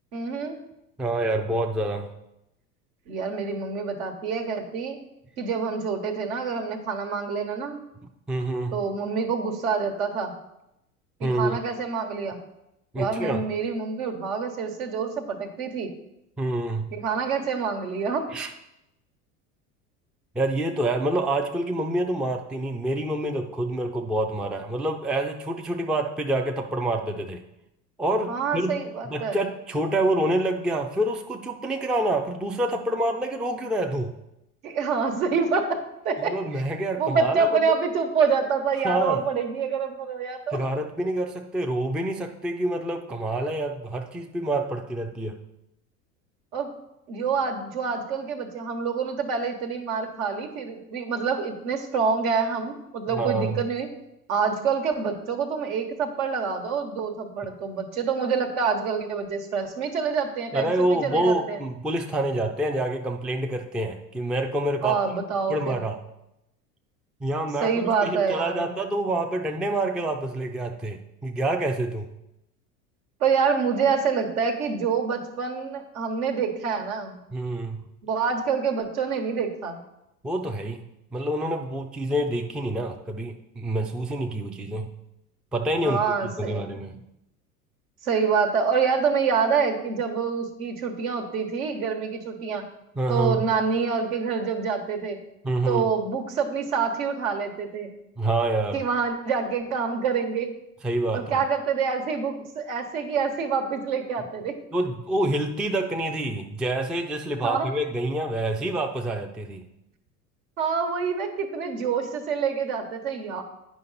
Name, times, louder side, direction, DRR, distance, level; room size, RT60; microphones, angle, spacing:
voice 1, 0.1-0.6 3.1-5.0 5.4-7.8 8.7-10.3 11.2-12.4 12.9-15.9 16.9-18.3 28.3-29.4 34.6-35.8 36.0-36.6 37.0-40.6 46.5-46.7 47.1-53.9 54.3-61.6 64.8-65.8 67.6-68.7 73.2-77.2 78.0-79.8 85.8-86.7 88.0-92.6 93.1-95.2 95.7-97.9 98.7-100.5 101.1-104.6 107.4-107.7 110.6-113.4, right 5 dB, 65° right, 5 dB, 1.3 m, -26 dB
voice 2, 1.0-2.1 8.3-8.8 11.2-11.6 12.9-13.4 16.4-16.9 18.3-18.5 20.4-27.4 28.0-28.8 29.1-34.1 36.2-37.7 38.8-39.2 40.5-45.3 53.2-53.6 60.5-65.1 65.5-66.0 67.2-72.1 77.3-77.8 80.2-80.9 81.1-84.9 85.5-87.0 92.9-93.4 95.4-95.8 98.2-98.8 100.8-101.4 104.7-109.7, right 1 dB, ahead, 3 dB, 0.4 m, -27 dB
9.4 x 5.2 x 4.0 m, 0.87 s
figure-of-eight pair, 75°, 45 cm